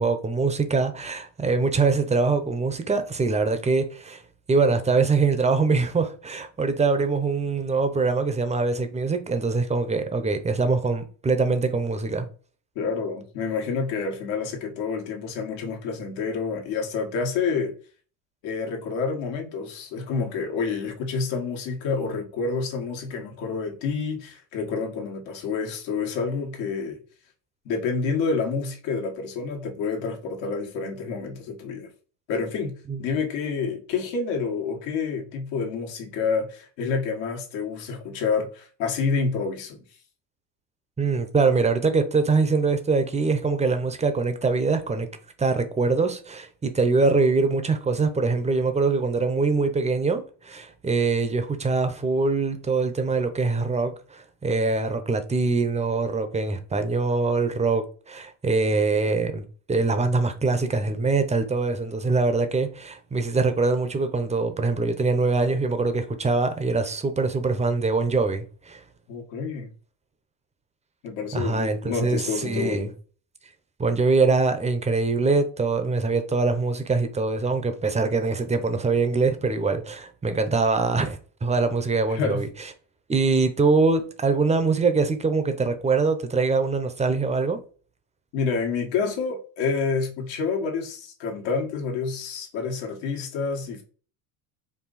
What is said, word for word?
juego con música, eh, muchas veces trabajo con música. Sí, la verdad que, y bueno, hasta a veces en el trabajo mismo, ahorita abrimos un nuevo programa que se llama Basic Music, entonces como que, ok, estamos completamente con música. Claro, me imagino que al final hace que todo el tiempo sea mucho más placentero y hasta te hace eh, recordar momentos. Es como que, oye, yo escuché esta música o recuerdo esta música y me acuerdo de ti, recuerdo cuando me pasó esto. Es algo que, dependiendo de la música y de la persona, te puede transportar a diferentes momentos de tu vida. Pero en fin, dime qué, qué género o qué tipo de música es la que más te gusta escuchar así de improviso. Mm, claro, mira, ahorita que tú estás diciendo esto de aquí, es como que la música conecta vidas, conecta recuerdos y te ayuda a revivir muchas cosas. Por ejemplo, yo me acuerdo que cuando era muy, muy pequeño, eh, yo escuchaba full todo el tema de lo que es rock, eh, rock latino, rock en español, rock, eh, eh, las bandas más clásicas del metal, todo eso. Entonces, la verdad que me hiciste recordar mucho que cuando, por ejemplo, yo tenía nueve años, yo me acuerdo que escuchaba y era súper, súper fan de Bon Jovi. Ok, me parece Ajá, muy entonces majestuoso todo. sí. Bon Jovi era increíble, todo, me sabía todas las músicas y todo eso, aunque a pesar que en ese tiempo no sabía inglés, pero igual me encantaba toda la música de Bon Jovi. ¿Y tú, alguna música que así como que te recuerda o te traiga una nostalgia o algo? Mira, en mi caso, eh, escuchaba varios cantantes, varios, varios artistas y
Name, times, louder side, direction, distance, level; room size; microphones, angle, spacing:
voice 1, 0.0-4.2 4.5-12.3 32.9-33.0 41.0-45.1 45.4-68.8 71.3-72.9 73.8-82.5 83.1-87.6, right 4 dB, 15° right, 0.7 m, -23 dB
voice 2, 12.7-17.7 18.4-27.0 27.6-31.9 32.3-39.8 69.1-69.7 71.0-72.9 82.1-82.4 88.3-93.8, left 5 dB, 65° left, 1.6 m, -28 dB
4.8 x 2.6 x 4.0 m
supercardioid pair, 90°, 48 cm